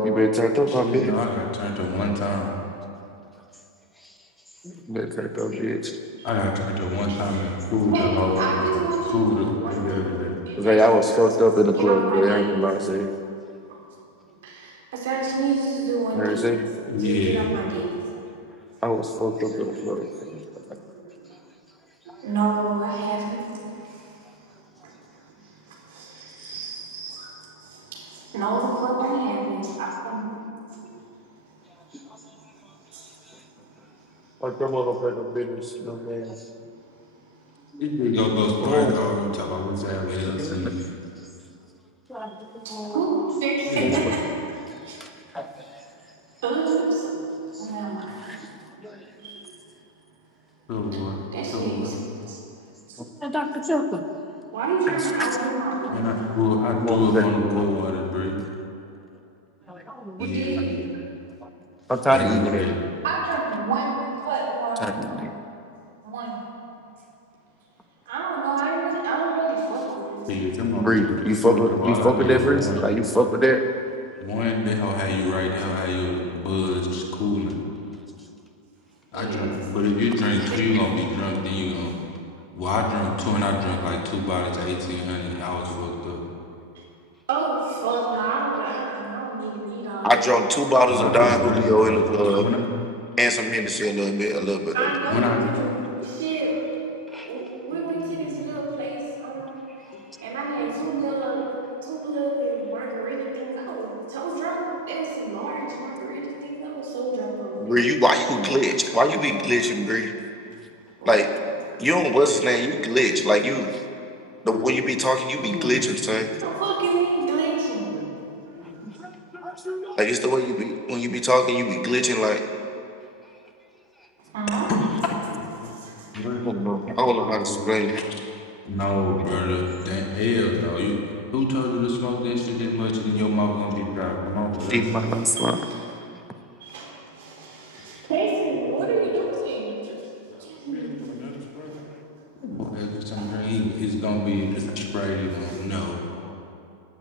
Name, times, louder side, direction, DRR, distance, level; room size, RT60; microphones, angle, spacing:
voice 1, 0.0-1.1 4.6-6.0 10.6-13.1 16.1-16.6 18.8-20.1 26.6-26.7 34.4-36.4 37.7-37.8 38.6-38.9 40.3-40.7 42.1-42.4 42.7-43.0 43.8-44.0 45.0-45.1 45.3-45.5 47.6-47.7 48.3-48.4 48.8-49.0 53.0-54.0 54.9-55.3 56.8-57.7 59.7-60.3 61.4-61.5 61.9-62.6 64.8-65.3 70.8-73.6 90.0-92.4 93.2-94.9 97.1-97.3 107.6-110.1 111.0-111.3 111.8-113.7 114.4-116.3 119.0-122.4 126.1-128.0 134.7-135.6, equal, ahead, 5 dB, 1.3 m, -23 dB
voice 2, 0.7-2.6 6.2-8.6 9.1-10.3 16.9-17.5 37.8-41.0 43.7-44.1 50.7-51.3 51.5-52.0 55.9-58.4 60.2-60.9 62.1-62.8 70.3-71.1 71.4-72.9 74.2-77.5 79.1-81.9 82.5-86.3 90.9-92.6 94.9-95.4 97.7-98.6 112.9-113.2 114.5-114.7 115.4-116.4 117.9-118.1 118.6-118.8 124.7-125.0 125.3-125.7 126.1-126.4 127.2-128.2 128.6-130.9 131.3-134.8 138.6-138.7 140.3-141.8 142.4-146.2, left 3 dB, 35° left, 0 dB, 2.8 m, -26 dB
voice 3, 7.1-7.4 7.9-10.8 11.1-11.3 11.7-12.5 14.4-16.6 17.0-18.0 19.5-19.6 22.2-23.5 23.8-24.2 24.7-30.2 30.8-34.3 36.5-37.6 42.2-44.6 44.8-45.0 45.7-45.9 46.4-47.2 47.5-48.3 49.2-49.5 51.3-52.0 52.3-52.4 52.9-53.0 54.5-56.4 60.2-60.7 63.0-65.3 66.0-66.4 68.1-70.2 79.1-79.5 80.5-80.6 86.7-86.9 87.3-90.3 92.3-92.5 94.7-95.8 96.0-96.6 97.3-99.6 100.2-101.4 101.8-107.9 111.0-111.2 116.4-117.8 118.7-119.1 124.2-124.7 125.6-126.1 126.7-127.0 133.2-133.6 134.8-135.8 136.6-140.0 140.4-141.1 141.6-142.0 142.4-142.6 143.1-143.4 145.4-145.7, right 4 dB, 55° right, -2 dB, 4.1 m, -28 dB
17.5 x 9.2 x 8.1 m, 2.6 s
figure-of-eight pair, 90°, 0 cm